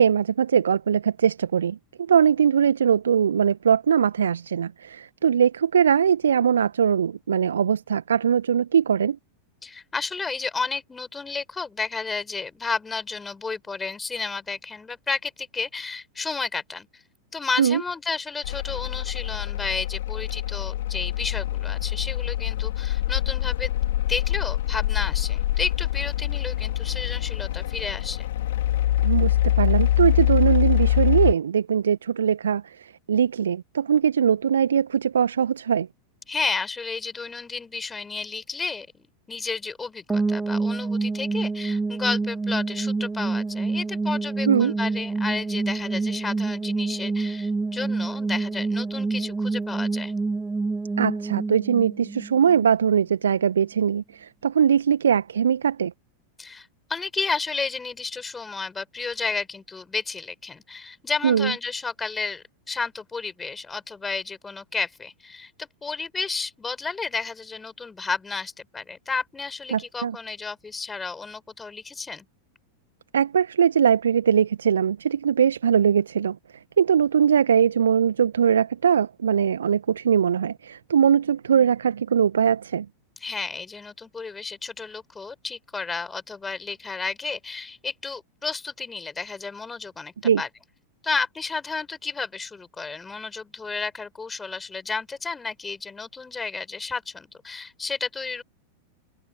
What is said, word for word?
এ মাঝে, মাঝে গল্প লেখার চেষ্টা করি। কিন্তু অনেকদিন ধরে এই যে নতুন মানে প্লট না মাথায় আসছে না। তো লেখকেরা এই যে এমন আচরণ মানে অবস্থা কাটানোর জন্য কি করেন? আসলে এই যে অনেক নতুন লেখক দেখা যায় যে ভাবনার জন্য বই পড়েন, সিনেমা দেখেন বা প্রাকৃতিকে সময় কাটান। তো হুম। মাঝে মধ্যে আসলে ছোট অনুশীলন বা এই যে পরিচিত যেই বিষয়গুলো আছে সেগুলো কিন্তু নতুন ভাবে দেখলেও ভাবনা আসে। তো একটু বিরতি নিলেও কিন্তু সৃজনশীলতা ফিরে আসে। বুঝতে পারলাম। তো এই যে দৈনন্দিন বিষয় নিয়ে দেখবেন যে ছোট লেখা লিখলে তখন কি যে নতুন আইডিয়া খুঁজে পাওয়া সহজ হয়? হ্যাঁ, আসলে এই যে দৈনন্দিন বিষয় নিয়ে লিখলে নিজের যে অভিজ্ঞতা বা অনুভূতি থেকে গল্পের প্লটের সূত্র পাওয়া যায়। এতে হুম। পর্যবেক্ষণ বাড়ে। আর এই যে দেখা যায় যে সাধারণ জিনিসের জন্য দেখা যায় নতুন কিছু খুঁজে পাওয়া যায়। আচ্ছা, তো এই যে নির্দিষ্ট সময় বা ধরুন এই যে জায়গা বেছে নিয়ে তখন লিখলে কি একঘেয়েমি কাটে? অনেকেই আসলে এই যে নির্দিষ্ট সময় বা প্রিয় জায়গা কিন্তু বেছে লেখেন। যেমন হুম। ধরেন যে সকালের শান্ত পরিবেশ অথবা এই যে কোনো ক্যাফে। তো পরিবেশ বদলালে দেখা যায় যে নতুন ভাবনা আসতে পারে। তা আপনি আসলে কি আচ্ছা। কখনো এই যে অফিস ছাড়া অন্য কোথাও লিখেছেন? একবার আসলে এই যে লাইব্রেরিতে লিখেছিলাম সেটা কিন্তু বেশ ভালো লেগেছিল। কিন্তু নতুন জায়গায় এই যে মনোযোগ ধরে রাখাটা মানে অনেক কঠিনই মনে হয়। তো মনোযোগ ধরে রাখার কি কোনো উপায় আছে? হ্যাঁ, এই যে নতুন পরিবেশে ছোট লক্ষ্য ঠিক করা অথবা লেখার আগে একটু প্রস্তুতি নিলে দেখা যায় মনোযোগ অনেকটা জি। বাড়ে। তো আপনি সাধারণত কিভাবে শুরু করেন? মনোযোগ ধরে রাখার কৌশল আসলে জানতে চান নাকি এই যে নতুন জায়গার যে স্বাচ্ছন্দ্য সেটা তৈরির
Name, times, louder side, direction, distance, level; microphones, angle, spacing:
voice 1, 0.0-1.8 2.1-9.2 17.6-17.8 29.0-35.9 44.5-44.7 51.0-55.9 61.2-61.5 69.7-70.1 73.1-76.4 76.8-82.8 90.2-90.4, right 8 dB, 70° right, 1.4 m, -21 dB
voice 2, 9.6-17.0 17.3-28.3 36.3-50.1 56.4-72.2 83.2-90.5 91.0-98.4, left 4 dB, 15° left, 6.5 m, -32 dB
sound 1, 18.4-31.3, left 14 dB, 55° left, 4.5 m, -24 dB
sound 2, 40.1-53.0, right 3 dB, 10° right, 2.5 m, -27 dB
figure-of-eight pair, 90°, 0 cm